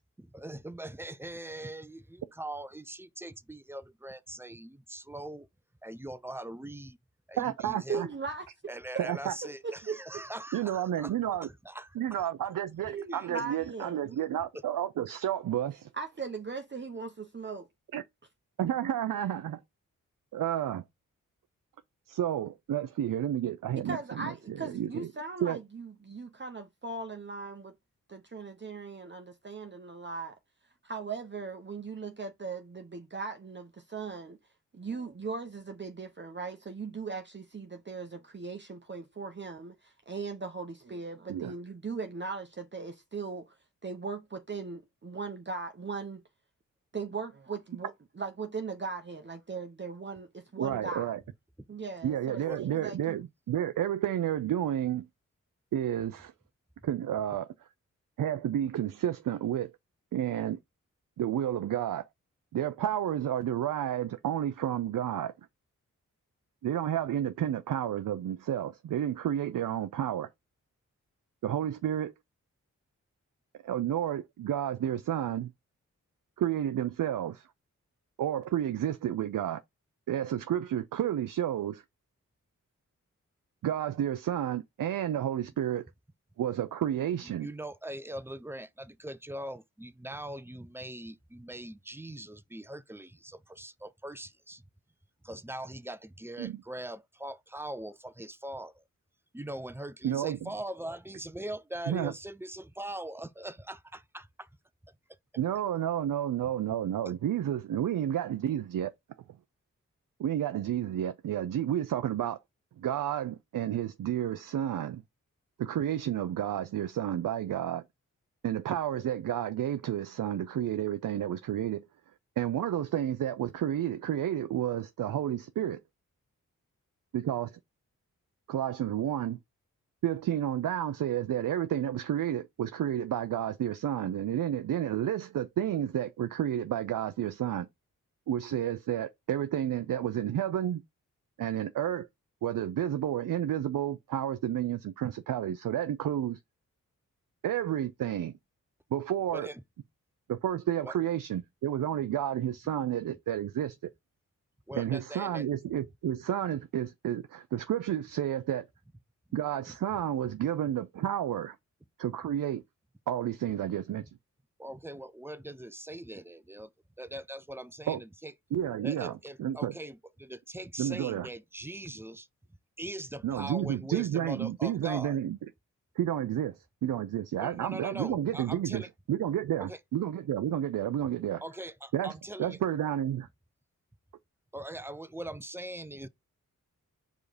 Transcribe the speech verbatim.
you, you call, if she texts me, Elder Grant, say you slow and you don't know how to read and you need help. and, and, and I said, you know, I mean, you know, you know, I'm, I'm just getting, I'm just getting, I'm just getting out off the short bus. I said, the Grant said he wants to smoke. uh, so let's see here. Let me get. I because I, because you sound yeah. like you, you kind of fall in line with the Trinitarian understanding a lot. However, when you look at the the begotten of the Son, you yours is a bit different, right? So you do actually see that there's a creation point for him and the Holy Spirit, but yeah. then you do acknowledge that there is still they work within one God, one. They work with like within the Godhead, like they're they're one. It's one right, God. Right. Yeah. Yeah. Yeah. So they're they're, like they're, they're everything they're doing is uh, have to be consistent with and the will of God. Their powers are derived only from God. They don't have independent powers of themselves. They didn't create their own power. The Holy Spirit, nor God's dear Son, created themselves or pre-existed with God. As the scripture clearly shows, God's dear Son and the Holy Spirit was a creation. You know, hey, Elder Grant, not to cut you off, you, now you made you made Jesus be Hercules or, or Perseus, because now he got to get, grab power from his father. You know, when Hercules no. say, Father, I need some help down here, send me some power. No, no, no, no, no, no. Jesus, we ain't even got to Jesus yet. We ain't got to Jesus yet. Yeah, G, we was talking about God and his dear Son, the creation of God's dear Son by God, and the powers that God gave to his Son to create everything that was created. And one of those things that was created, created was the Holy Spirit, because Colossians one fifteen on down says that everything that was created was created by God's dear Son. And then it, then it lists the things that were created by God's dear Son, which says that everything that, that was in heaven and in earth, whether visible or invisible, powers, dominions, and principalities. So that includes everything. Before it, the first day of what? creation, it was only God and his Son that, that existed. Well, and his Son, is, is, his son is, is, is, the scripture says that God's Son was given the power to create all these things I just mentioned. Okay, well, where does it say that at? That, that, that's what I'm saying. Oh, the text, yeah, yeah. If, if, okay, the text saying that Jesus is the no, power Jesus, and wisdom Jesus of, the, of God. He don't exist. He don't exist. Yeah, no, no, no, no. We're gonna get to I'm Jesus. Telling, we're gonna get there. Okay. We're gonna get there. We're gonna get there. We're gonna get there. Okay, that's, I'm telling that's you. That's further down in. All right, I, what I'm saying is,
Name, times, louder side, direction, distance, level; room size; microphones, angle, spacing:
voice 1, 0.2-5.5 5.8-7.0 7.3-8.1 8.7-12.0 13.1-13.3 14.1-14.3 52.2-52.6 87.2-94.6 95.2-98.8 99.3-104.5 104.8-104.9 149.3-149.6 150.8-150.9 154.7-155.4 159.7-160.0 164.6-166.7 167.0-168.3 168.8-172.3 172.8-175.2 177.4-178.9 179.6-179.8 181.4-182.6 184.5-186.1, right 1 dB, 5° right, 0.7 m, -41 dB
voice 2, 7.4-8.1 9.0-9.3 10.5-11.5 12.0-15.9 17.9-18.0 18.6-19.6 20.3-20.8 22.1-25.1 25.4-25.6 41.3-41.5 50.6-51.2 52.0-55.1 55.7-56.3 56.8-57.5 58.2-59.7 60.1-60.6 61.2-62.0 62.5-65.3 66.6-70.3 71.4-72.1 73.6-75.5 76.4-77.4 78.2-79.6 80.1-81.8 83.6-85.9 86.4-87.5 96.4-96.6 100.0-100.5 101.9-102.1 105.4-108.9 110.2-112.4 112.8-115.0 115.6-117.8 118.4-121.8 122.4-125.8 127.1-127.6 128.5-129.4 130.0-137.7 138.3-140.8 141.4-142.1 142.4-146.4 147.4-148.3 148.9-149.5 150.3-153.8 154.8-158.7 159.3-161.6 162.0-162.6 163.1-164.0 167.9-168.0 168.5-169.7 170.8-171.3 173.2-175.4 176.0-181.4 181.9-182.1 182.4-183.3, right 11 dB, 70° right, 0.6 m, -31 dB
voice 3, 7.9-8.5 9.6-10.2 12.8-14.2 15.9-17.7 23.7-27.7 28.1-30.4 30.8-34.4 34.7-43.6 43.8-46.2 46.9-51.1 51.7-53.2, right 4 dB, 35° right, 0.9 m, -39 dB
4.9 x 3.8 x 5.0 m
cardioid pair, 50°, 33 cm